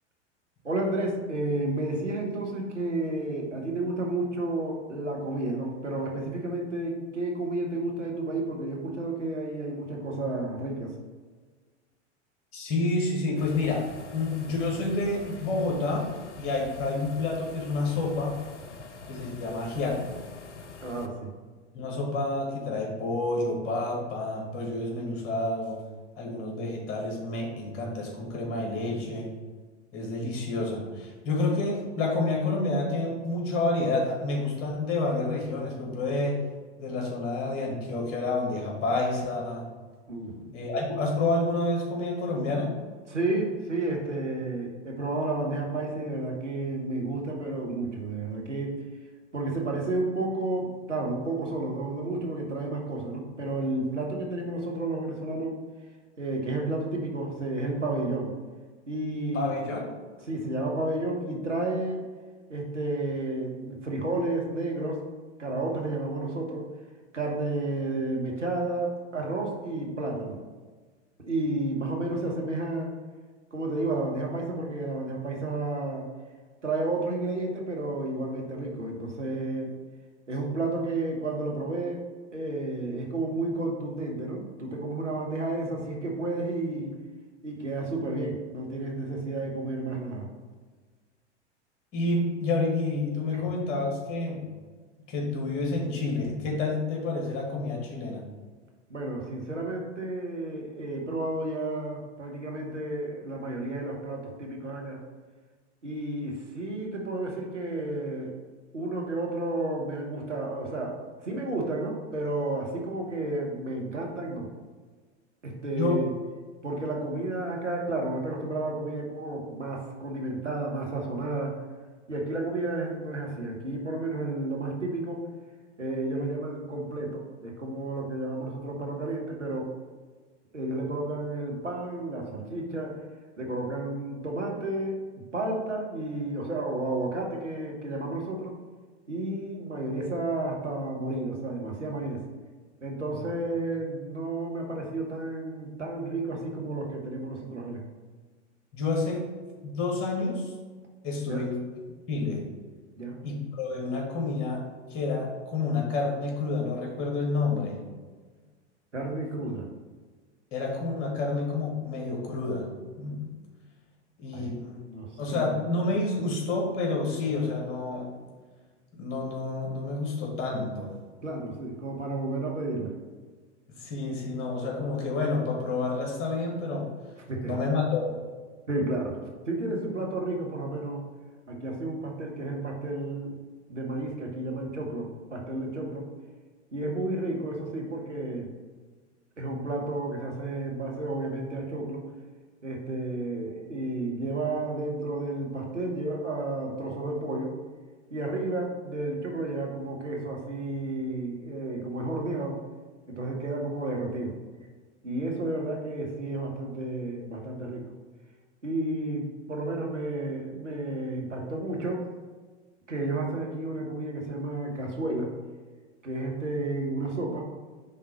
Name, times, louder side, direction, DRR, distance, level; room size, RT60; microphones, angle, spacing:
voice 1, 0.6-10.9 20.8-21.3 40.1-40.5 43.1-48.8 49.3-55.6 56.2-58.3 58.9-59.6 60.3-62.1 62.5-65.0 65.4-66.7 67.1-70.4 71.2-72.9 73.5-76.1 76.6-79.7 80.3-82.0 82.3-87.0 87.4-90.3 93.3-93.5 98.9-105.0 105.8-108.3 108.7-111.0 111.2-114.5 115.4-116.1 116.6-121.6 122.1-125.2 125.8-129.7 130.5-132.9 133.4-135.0 135.3-138.6 139.1-142.3 142.8-147.9 151.3-151.4 153.0-153.2 158.9-159.7 164.3-164.5 164.9-165.7 166.2-166.3 171.2-172.9 177.3-177.6 178.7-179.1 179.4-181.1 181.5-183.4 183.7-186.1 186.7-188.5 189.4-192.1 192.6-197.6 198.1-202.6 203.1-204.4 205.0-207.9 208.6-212.0 212.9-215.3 216.0-217.5, right 2 dB, 90° right, 0 dB, 1.2 m, -31 dB
voice 2, 12.5-16.1 16.4-18.4 19.1-20.2 21.7-25.8 26.2-29.3 29.9-36.4 36.8-39.7 40.5-42.7 59.3-59.9 91.9-94.6 95.1-98.2 115.7-116.0 143.1-143.2 148.7-149.3 149.6-150.5 151.0-151.6 152.1-152.4 153.2-157.9 160.5-162.7 163.0-163.3 164.2-164.8 165.2-168.2 169.0-170.9 173.7-176.9 177.4-178.2, left 3 dB, 40° left, 0 dB, 1.7 m, -29 dB
sound 1, 13.4-21.1, left 4 dB, 85° left, 0.6 m, -45 dB
5.3 x 3.6 x 5.7 m, 1.4 s
figure-of-eight pair, 90°, 35 cm